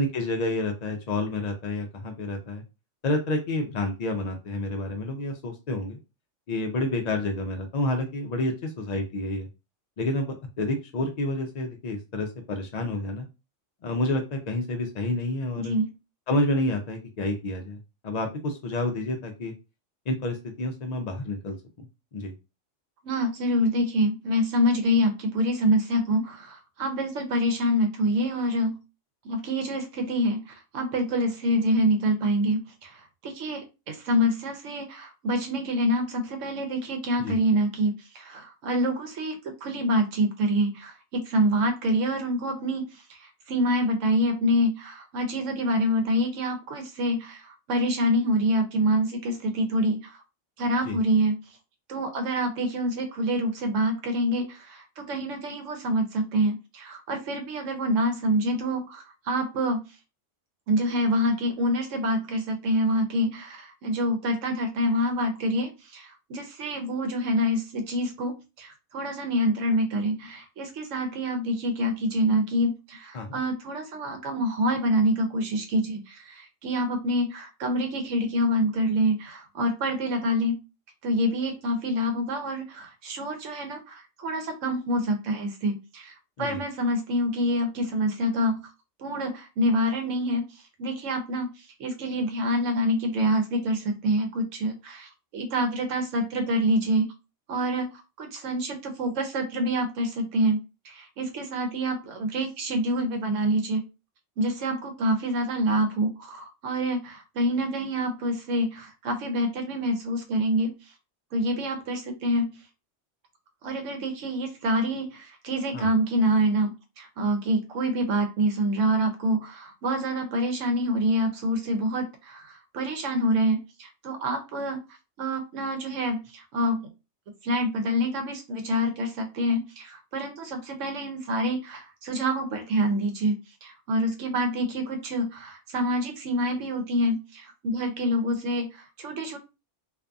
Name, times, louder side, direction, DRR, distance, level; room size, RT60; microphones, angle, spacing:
voice 1, 0.0-2.6 3.0-6.0 6.5-9.5 10.0-13.3 13.8-15.8 16.3-19.5 20.1-21.6 22.1-22.3 37.2-37.4 50.9-51.0 73.1-73.4 86.4-86.6 115.7-115.9, left 2 dB, 80° left, 4 dB, 0.3 m, -29 dB
voice 2, 15.5-15.9 23.0-28.8 29.2-50.2 50.6-51.3 51.9-59.8 60.7-80.6 81.0-88.6 89.0-90.4 90.8-91.5 91.8-97.1 97.5-100.6 100.8-103.9 104.4-110.7 111.3-112.5 113.6-124.8 125.2-126.8 127.4-133.4 133.6-139.4, equal, 80° right, 5 dB, 1.0 m, -26 dB
2.5 x 2.3 x 2.5 m, 0.28 s
omnidirectional pair, 1.3 m